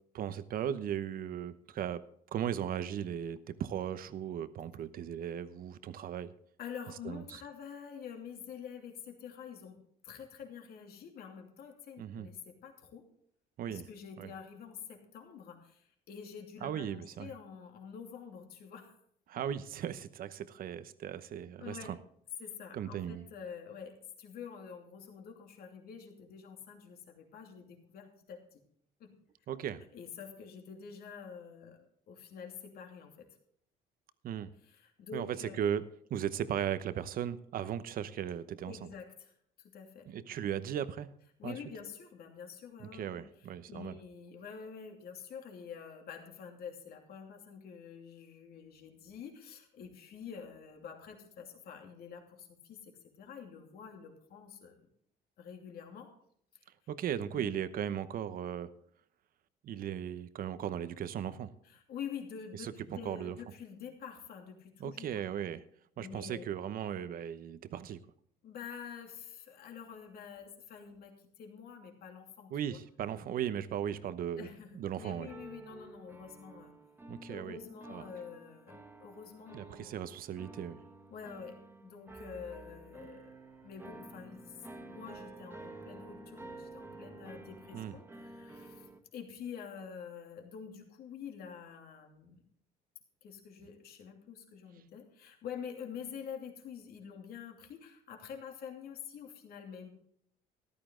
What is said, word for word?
Pendant cette période, il y a eu, heu, en tout cas, comment ils ont réagi les tes proches ou, heu, par exemple, tes élèves ou ton travail à Alors cette mon annonce? travail, heu, mes élèves et cetera, ils ont très, très bien réagi, mais en même temps, tu sais, ils me Mmh mh. connaissaient pas trop parce que Oui, j'ai été ouais. arrivée en septembre et j'ai dû Ah leur oui, mais c'est annoncer vrai. en en novembre, tu vois? Ah oui, c'est c'est vrai que c'est très c'était assez restreint Ouais, c'est ça. comme En fait, timing. heu, ouais, si tu veux, en en grosso modo, quand je suis arrivée, j'étais déjà enceinte, je le savais pas, je l'ai découvert petit à petit. OK. Et sauf que j'étais déjà, heu, au final séparée, en fait. Mmh. Oui, en Donc fait, c'est heu que vous êtes séparés avec la personne avant que tu saches qu'elle tu étais enceinte exact, tout à fait. et tu lui as dit après, par Oui, la oui, bien suite? sûr, ben, bien sûr, ouais, OK, ouais, ouais, ouais. oui, c'est normal. Et ouais, ouais, ouais, bien sûr et heu, bah, enfin, de c'est la première personne que je lui ai j'ai dit et puis, heu, bah, après, de toute façon, enfin, il est là pour son fils et cetera. Il le voit, il le prend se régulièrement. OK, donc oui, il est quand même encore, heu, il est quand même encore dans l'éducation de l'enfant? Oui, oui, de Il depuis s'occupe le encore de dé l'enfant? depuis le départ, enfin, depuis OK, toujours, hein. oui. Moi, je pensais que Mais vraiment, heu, bah, il était parti, quoi. bah, alors, heu, bah, enfin, il m'a quittée moi, mais pas l'enfant, tu vois? Oui, pas l'enfant, oui, mais je parle oui, je parle de de Mais l'enfant, oui, ouais. oui, oui, non, non, non, heureusement, heu, OK, oui, ça heureusement, va. heu, heureusement, Il a pris ses responsabilités, oui. ouais, ouais, ouais. Donc heu, mais bon, enfin, s moi, j'étais en pleine rupture, donc j'étais en pleine, heu, Mmh. dépression et puis, heu, donc du coup, oui, la mmh, qu'est-ce que je je sais même plus où ce que j'en étais. Ouais, mes, heu, mes élèves et tout, ils ils l'ont bien pris. Après ma famille aussi, au final, mais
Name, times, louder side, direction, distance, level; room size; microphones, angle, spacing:
voice 1, 0.1-2.0 2.3-6.3 7.0-7.4 12.0-12.3 13.6-13.9 14.2-14.3 16.6-17.3 19.3-22.0 22.7-23.3 29.5-29.8 34.2-34.5 35.1-38.9 40.1-41.1 41.4-41.6 42.8-44.0 56.9-58.7 59.6-61.5 62.6-63.4 64.8-65.6 66.0-68.0 72.5-74.5 74.7-75.3 77.1-77.6 77.9-78.0 79.5-80.8 87.7-88.0, right 9 dB, 60° right, 0.9 m, -37 dB
voice 2, 6.6-9.8 10.0-13.0 13.7-19.0 21.6-21.9 22.4-28.6 29.0-29.2 29.9-33.3 34.6-35.6 38.7-40.1 41.4-43.3 43.7-54.9 55.4-56.1 56.5-56.7 57.3-57.5 61.6-65.2 66.0-66.5 68.4-72.8 74.4-76.7 77.3-80.1 81.1-83.3 83.6-92.4 93.2-99.9, left 7 dB, 65° left, 2.8 m, -47 dB
sound 1, 75.3-89.0, right 2 dB, 10° right, 1.8 m, -51 dB
14.0 x 13.0 x 3.8 m
cardioid pair, 110°, 17 cm